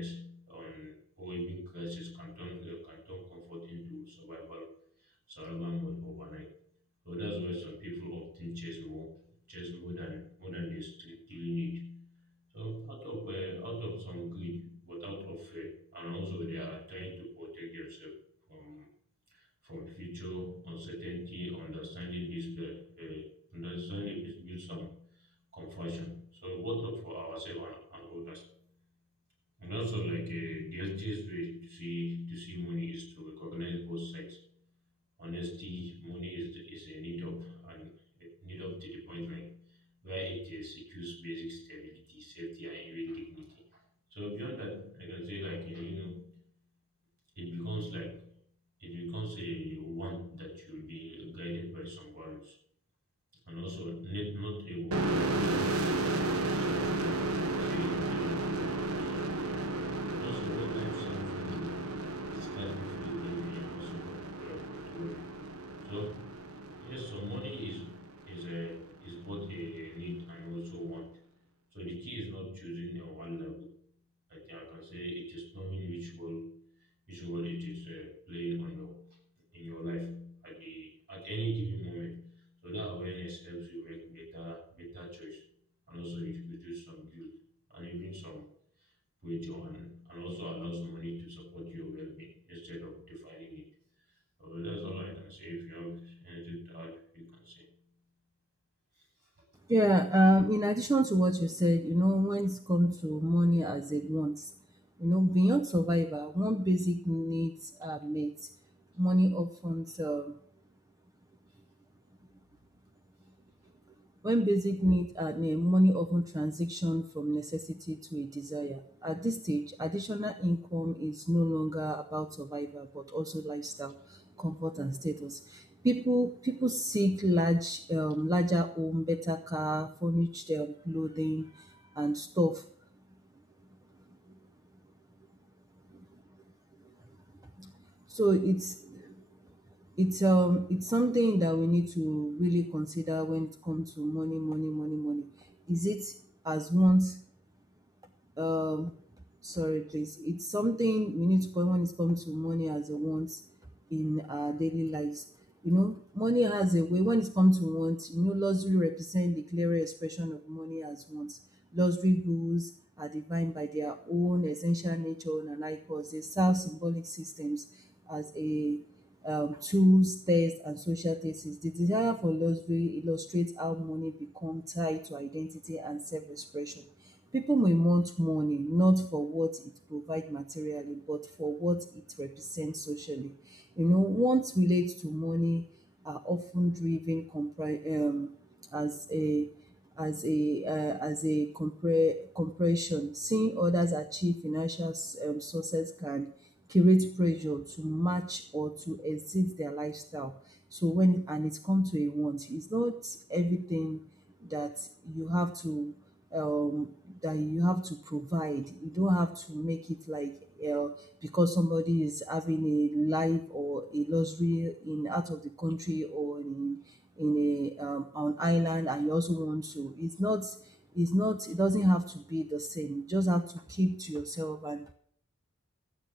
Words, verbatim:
on weaving crisis can turn uh, can turn comforting to survival survival mode overnight. So that's why some people often chase more chase more than more than they strictly need. So out of uh, out of some greed, but out of fear, and also they are trying to protect themselves from from future uncertainty. Understanding this, uh, uh, understanding this builds some compassion. So both for ourselves and, and others. And also, like uh, the healthiest way to see to see money is to recognize both sides. Honesty, money is the, is a need of and a need of to the point like where it uh, secures basic stability, safety, and even dignity. So beyond that, I can say like uh, you know it becomes like it becomes a want that should be guided by some values, and also not not a also what life something is slightly feeling and also uh, to worry. So yes, so money is is a is both a, a need and also want. So the key is not choosing a one level. I think I can say it is knowing which role which role it is uh, playing on your in your life at the at any given moment. So that awareness helps you make better better choice, and also it reduce some guilt and even some pressure, and, and also allows money to support your well-being instead of defining it. So that's all I can say. If you have anything to add, you can say. Yeah, um, in addition to what you said, you know, when it comes to money as a want, you know, beyond survival, one basic needs are met. Money often, uh, when basic needs are met, money often transition from necessity to a desire. At this stage, additional income is no longer about survival, but also lifestyle, comfort, and status. People people seek large, um, larger home, better car, furniture, clothing, and stuff. So it's it's um it's something that we need to really consider when it comes to money, money, money, money. Is it as once um sorry please, it's something we need to come when it comes to money as a want in our daily lives. You know, money has a way when it comes to want, you know, luxury represent the clearer expression of money as wants. Luxury goods are defined by their own essential nature and icons. They serve symbolic systems as a um, tools, taste, and social tastes. The desire for luxury illustrates how money become tied to identity and self-expression. People may want money not for what it provides materially, but for what it represents socially. You know, wants relates to money are often driven compri- um, as a as a uh, as a compre- compression. Seeing others achieve financial um, success can create pressure to match or to exit their lifestyle. So when and it comes to a want, it's not everything that you have to um that you have to provide. You don't have to make it like uh, because somebody is having a life or a luxury in out of the country or in in a um, on island and you also want to. It's not it's not it doesn't have to be the same. You just have to keep to yourself and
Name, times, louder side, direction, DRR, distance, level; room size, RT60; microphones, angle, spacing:
voice 1, 0.0-4.7 5.0-6.5 7.0-9.2 9.5-12.2 12.5-18.2 18.5-18.9 19.3-25.1 25.5-28.5 29.6-34.4 35.2-39.8 40.0-43.8 44.1-46.3 47.4-48.4 48.8-52.6 53.5-59.7 60.2-65.4 65.8-66.4 66.8-71.2 71.7-73.8 74.3-76.6 77.1-79.2 79.5-85.4 85.9-87.4 87.7-88.5 89.2-93.7 94.4-97.7, equal, 50° right, 0 dB, 7.8 m, -41 dB
sound 1, 54.9-68.3, right 2 dB, 85° right, 1.2 m, -34 dB
voice 2, 99.7-104.5 105.0-108.5 109.0-110.4 114.2-132.6 134.3-134.4 135.9-136.0 137.6-137.7 138.1-139.2 140.0-146.1 146.4-147.2 148.4-148.9 149.4-153.4 153.9-155.3 155.6-161.4 161.7-162.7 163.0-168.8 169.2-185.6 186.0-188.3 188.7-189.5 190.0-204.0 204.4-205.9 206.3-224.9, equal, 15° right, 7 dB, 0.7 m, -29 dB
14.0 x 9.3 x 6.2 m, 0.62 s
head